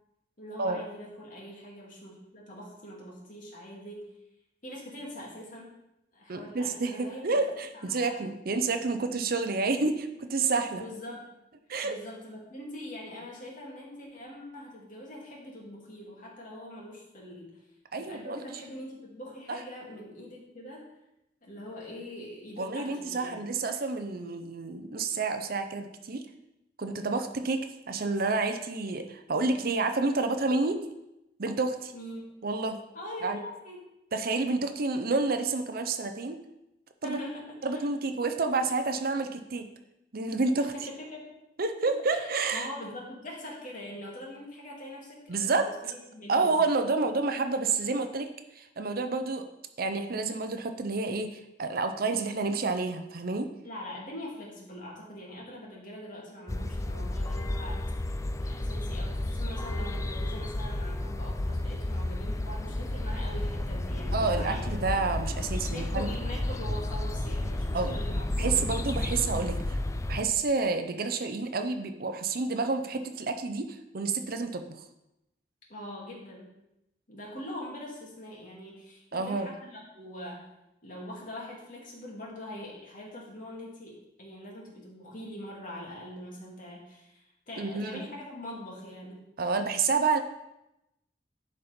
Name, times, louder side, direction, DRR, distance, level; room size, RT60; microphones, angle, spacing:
voice 1, 0.4-4.1 4.6-5.7 6.1-7.3 7.7-8.1 10.8-11.3 11.8-17.5 18.0-20.9 21.4-23.4 31.9-32.2 32.9-33.8 37.0-37.4 37.7-37.8 40.6-41.2 42.1-46.6 53.6-57.8 58.4-64.7 65.7-68.8 75.7-76.5 77.1-80.4 80.8-89.2, left 1 dB, 50° left, -3 dB, 2.5 m, -43 dB
voice 2, 6.3-10.8 11.7-11.9 17.9-18.6 22.6-26.2 26.8-30.8 31.4-31.9 32.4-32.8 33.2-33.4 34.1-36.4 37.0-37.2 37.6-39.7 40.1-40.7 41.6-42.7 45.3-45.8 46.3-48.3 48.5-49.4 49.8-53.5 64.1-66.1 67.7-68.0 68.4-69.8 70.1-74.8 79.1-79.5 87.6-88.0 89.4-90.2, right 3 dB, 55° right, 7 dB, 0.7 m, -29 dB
sound 1, 56.5-70.2, left 1 dB, 15° left, 0.4 m, -32 dB
11.0 x 4.3 x 5.2 m, 0.89 s
head